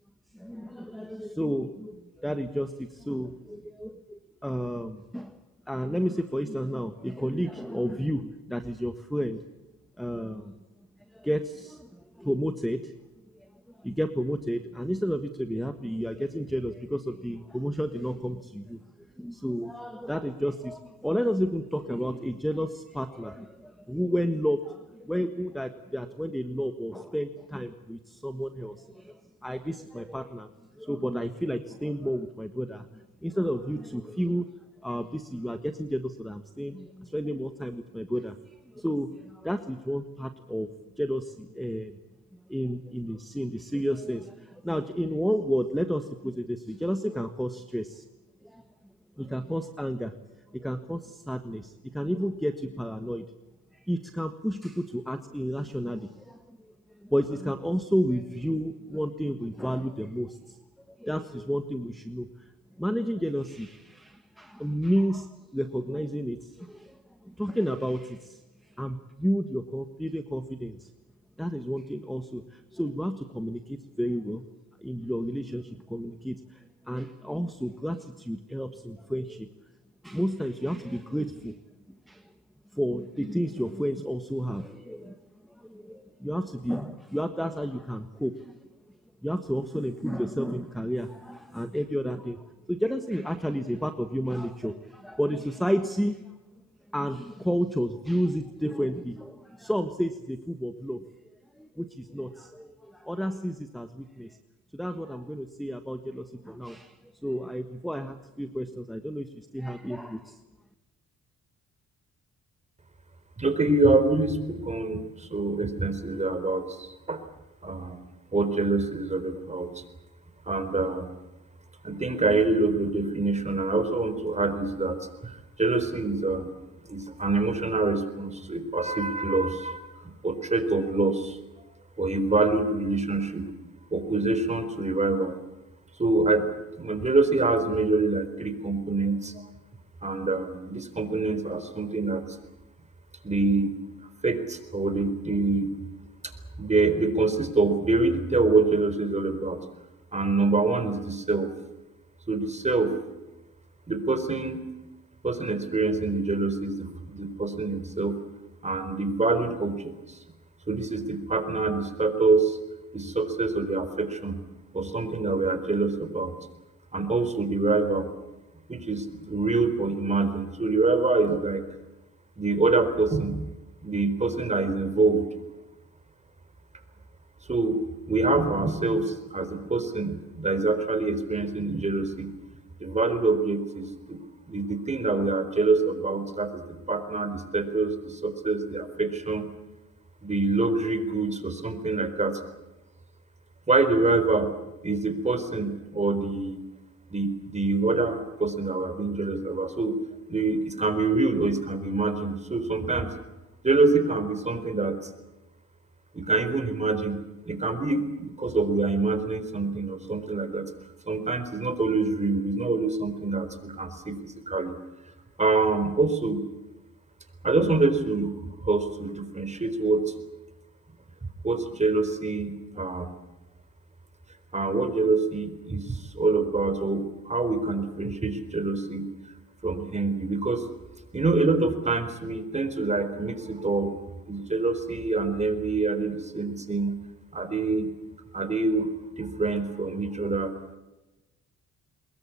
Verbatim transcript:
So that is just it. So um, and let me say, for instance, now a colleague of you that is your friend um, gets promoted, you get promoted, and instead of you to be happy, you are getting jealous because of the promotion did not come to you. So that is justice. Or let us even talk about a jealous partner who, when loved, when who that, that when they love or spend time with someone else, I this is my partner. So, but I feel like staying more with my brother. Instead of you to feel uh, this, you are getting jealous so that I'm staying, spending more time with my brother. So that is one part of jealousy. Uh, in in the in the serious sense. Now, in one word, let us put it this way: jealousy can cause stress, it can cause anger, it can cause sadness, it can even get you paranoid. It can push people to act irrationally, but it can also reveal one thing we value the most. That is one thing we should know. Managing jealousy means recognizing it, talking about it, and build your conf- building confidence. That is one thing also. So you have to communicate very well in your relationship. Communicate, and also gratitude helps in friendship. Most times you have to be grateful for the things your friends also have. You have to be. You have That's how you can cope. You have to also improve yourself in career and every other thing. So jealousy actually is a part of human nature, but the society and cultures views it differently. Some say it's a proof of love, which is not. Others sees it as weakness. So that's what I'm going to say about jealousy for now. So I before I ask few questions, I don't know if you still have inputs. Okay, you have really spoken so extensively about uh, what jealousy is all about, and uh, I think I really love your definition. And I also want to add is that jealousy is, uh, is an emotional response to a perceived loss or threat of loss or a valued relationship or possession to a rival. So I, my jealousy has majorly like three components, and uh, these components are something that they affect or they, they they, they consist of they really tell what jealousy is all about. And number one is the self. So the self, the person person experiencing the jealousy is the, the person himself and the valued objects. So this is the partner, the status, the success or the affection or something that we are jealous about. And also the rival, which is real or imagined. So the rival is like the other person, the person that is involved. So we have ourselves as the person that is actually experiencing the jealousy. The valued object is the, is the thing that we are jealous about. That is the partner, the status, the success, the affection, the luxury goods, or something like that. While the rival is the person or the the the other person that we are being jealous about. So the, it can be real or it can be imagined. So sometimes jealousy can be something that we can even imagine. It can be because of we are imagining something or something like that. Sometimes it's not always real. It's not always something that we can see physically. Um, also, I just wanted to us to differentiate what what jealousy uh, uh, what jealousy is all about, or how we can differentiate jealousy from envy. Because you know, a lot of times we tend to like mix it up. Is jealousy and envy, are they the same thing? Are they are they different from each other?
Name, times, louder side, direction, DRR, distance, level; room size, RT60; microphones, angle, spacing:
voice 1, 0.3-5.4 5.7-9.4 10.0-10.5 11.1-13.0 13.4-13.5 13.8-18.8 19.2-30.5 30.7-32.9 33.2-34.5 34.8-40.7 41.0-42.0 42.5-48.0 48.4-48.6 49.2-50.1 50.5-53.2 53.7-56.6 57.0-60.6 61.0-62.3 62.8-68.4 68.8-70.9 71.4-74.4 74.8-79.5 80.0-81.6 82.1-82.3 82.7-85.2 85.5-88.6 89.2-96.2 96.9-101.1 101.6-104.4 104.7-107.0 107.2-110.4, equal, ahead, 8 dB, 1.5 m, -31 dB
voice 2, 113.4-117.2 117.6-118.0 118.3-119.8 120.5-121.1 121.8-125.0 125.2-126.5 126.8-131.4 132.0-133.5 133.9-135.4 136.0-136.5 136.8-139.4 140.0-142.2 143.2-143.7 144.2-145.7 146.6-149.6 150.1-151.5 152.3-152.9 153.9-154.6 155.2-158.2 158.6-160.2 160.7-162.6 162.9-164.4 164.7-166.3 166.9-168.1 168.7-171.7 172.4-173.4 173.8-175.2 177.5-177.8 178.1-182.3 182.8-184.2 184.5-189.5 190.2-192.4 193.7-194.5 194.8-196.6 197.1-200.0 200.3-203.1 203.6-205.1 206.1-207.2 207.4-210.7 211.1-214.7 215.4-216.5 217.4-218.3 218.6-220.1 221.4-223.1 224.5-229.1 229.6-230.6 231.1-233.9 234.3-236.9 237.3-237.9 238.3-238.9 239.2-240.5, right 3 dB, 20° right, 9 dB, 4.3 m, -26 dB
23.5 x 21.5 x 8.6 m, 1.0 s
cardioid pair, 90°, 30 cm